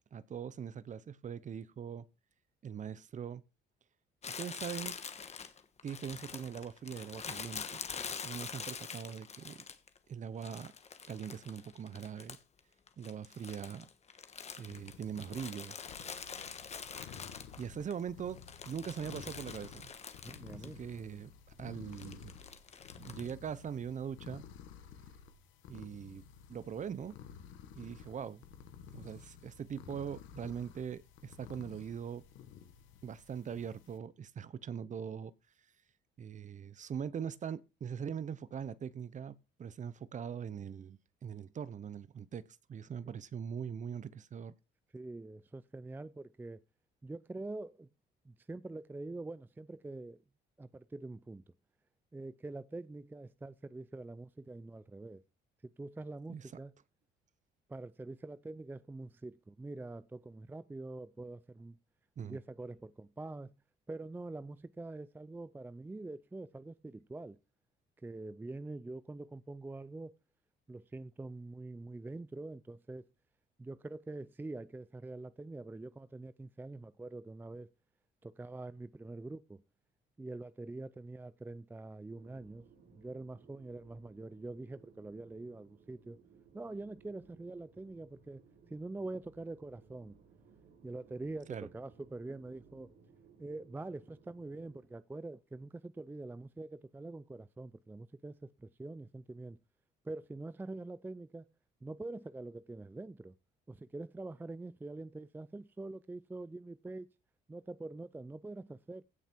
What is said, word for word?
a todos en esa clase fue de que dijo el maestro, ¿ustedes saben qué diferencia tiene el agua fría del agua caliente? No se han percatado de que el agua caliente es un poco más grave, el agua fría eh, tiene más brillo. Y hasta ese momento nunca se me había pasado por la cabeza. Así que al... llegué a casa, me dio una ducha y lo probé, ¿no? Y dije, wow, o sea, este tipo realmente está con el oído bastante abierto, está escuchando todo. Eh, su mente no está necesariamente enfocada en la técnica, pero está enfocado en el, en el entorno, ¿no? En el contexto. Y eso me pareció muy, muy enriquecedor. Sí, eso es genial porque yo creo, siempre lo he creído, bueno, siempre que a partir de un punto, eh, que la técnica está al servicio de la música y no al revés. Si tú usas la música Exacto. para el servicio de la técnica es como un circo. Mira, toco muy rápido, puedo hacer diez mm. acordes por compás, pero no, la música es algo para mí, de hecho, es algo espiritual, que viene, yo cuando compongo algo lo siento muy, muy dentro, entonces yo creo que sí, hay que desarrollar la técnica, pero yo cuando tenía quince años me acuerdo que una vez tocaba en mi primer grupo y el batería tenía treinta y un años, yo era el más joven y él era el más mayor, y yo dije, porque lo había leído en algún sitio, no, yo no quiero desarrollar la técnica porque si no, no voy a tocar de corazón. Y el batería, claro. que tocaba súper bien, me dijo, eh, vale, eso está muy bien, porque acuérdate, que nunca se te olvide, la música hay que tocarla con corazón, porque la música es expresión y sentimiento, pero si no desarrollas la técnica, no podrás sacar lo que tienes dentro. O si quieres trabajar en esto y alguien te dice, haz el solo que hizo Jimmy Page, nota por nota, no podrás hacer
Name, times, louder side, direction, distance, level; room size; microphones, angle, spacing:
voice 1, 0.1-2.0 2.6-3.4 4.3-5.0 5.8-7.8 8.2-9.6 10.1-10.7 11.1-12.4 13.0-13.9 14.6-15.8 17.6-18.4 18.7-19.9 20.5-21.3 21.6-22.3 23.0-24.4 25.7-26.2 26.5-27.2 27.8-28.4 28.9-32.2 33.0-35.3 36.2-42.4 42.7-44.5 56.3-56.5 62.2-62.4 91.5-91.7, right 7 dB, 40° right, 0.8 m, -41 dB
Crumpling crinkling, 4.2-10.0 10.4-12.6 12.9-17.9 18.3-20.7 21.0-21.1 21.9-23.3, left 6 dB, 35° left, 1.3 m, -45 dB
sound 1, 14.7-34.0, left 7 dB, 85° left, 1.6 m, -53 dB
voice 2, 20.2-20.8 44.9-46.6 47.0-47.9 48.3-50.2 50.6-51.4 52.1-55.2 55.8-56.7 57.7-61.8 62.2-63.5 63.9-67.4 68.0-70.1 70.7-73.0 73.6-77.7 78.2-79.6 80.2-82.6 83.0-86.2 86.5-88.4 88.7-90.2 90.8-92.9 93.4-99.6 100.0-101.5 101.8-103.3 103.7-107.1 107.5-109.0, right 2 dB, 10° right, 0.4 m, -45 dB
sound 2, 82.1-94.8, right 5 dB, 80° right, 6.4 m, -62 dB
16.0 x 5.8 x 4.6 m
cardioid pair, 105°, 20 cm